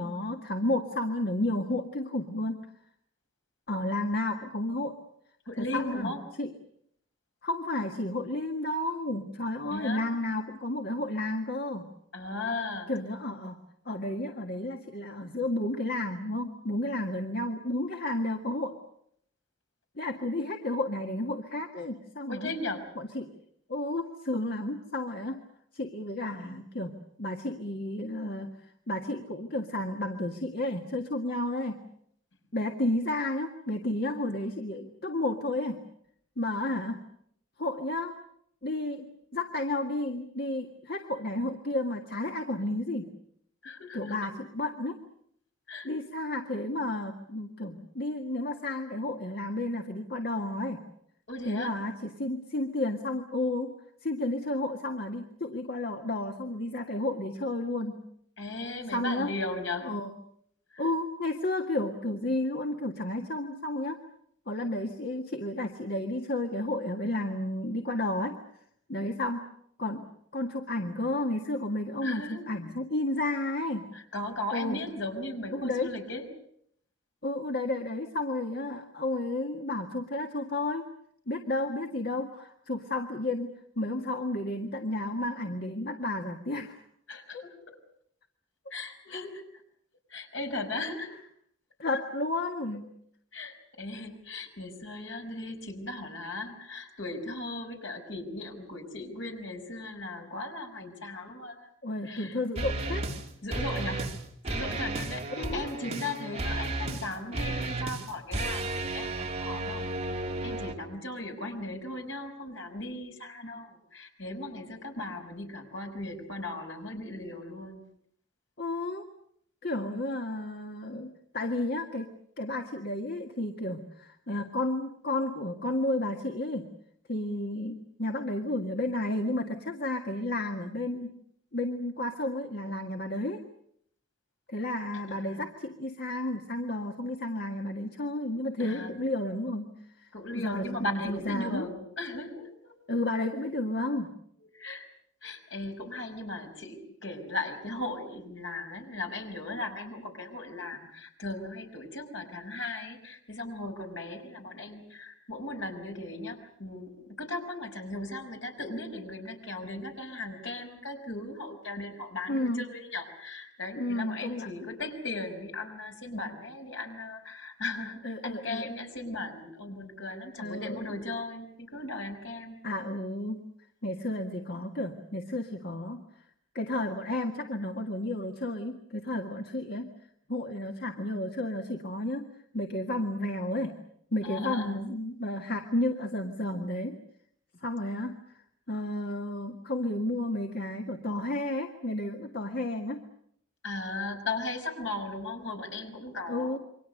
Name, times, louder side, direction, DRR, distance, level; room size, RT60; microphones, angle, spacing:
voice 1, 0.0-2.6 3.7-5.0 5.6-6.5 7.4-11.9 12.9-13.6 13.9-18.8 20.0-22.5 23.0-23.4 23.7-25.4 25.7-26.9 27.2-28.5 28.9-31.8 32.5-35.8 36.4-37.0 37.6-38.1 38.6-39.1 39.3-43.1 43.9-45.0 45.8-50.8 51.5-53.7 54.0-58.0 58.9-59.3 59.8-60.1 60.8-64.0 64.5-68.4 68.9-69.4 69.8-70.0 70.3-73.8 74.5-74.8 75.5-75.9 77.2-80.8 81.3-83.5 83.8-86.8 87.3-87.4 89.1-89.3 91.8-92.9 101.8-103.1 105.4-105.7 118.6-119.1 119.6-122.1 122.4-126.7 127.1-131.1 131.5-133.4 134.5-139.7 140.0-141.7 142.9-144.1 162.3-162.6 163.8-164.5 168.0-168.7 170.4-170.9 172.6-173.4 173.8-176.0 176.6-179.9 180.3-182.2 182.5-183.7 184.1-187.0 187.6-188.2 188.7-193.0 196.3-196.6, left 1 dB, 55° left, 4 dB, 1.9 m, -32 dB
voice 2, 5.5-6.2 9.7-10.1 12.1-12.9 22.3-22.9 43.6-44.3 45.7-45.9 51.3-51.7 58.4-59.9 60.7-60.9 72.0-72.4 73.9-76.2 87.1-87.8 88.7-89.4 90.1-91.1 91.9-92.0 93.3-101.7 102.0-102.4 103.4-104.1 104.4-109.9 110.1-117.8 134.9-135.4 138.6-139.0 140.1-142.7 144.5-144.9 145.2-172.6 184.2-184.8 193.6-196.6, left 2 dB, 70° left, 4 dB, 5.6 m, -37 dB
sound 1, 102.6-103.2 103.5-104.2 104.4-110.7, right 2 dB, 35° right, 3.2 m, -33 dB
28.5 x 24.5 x 6.6 m, 0.68 s
head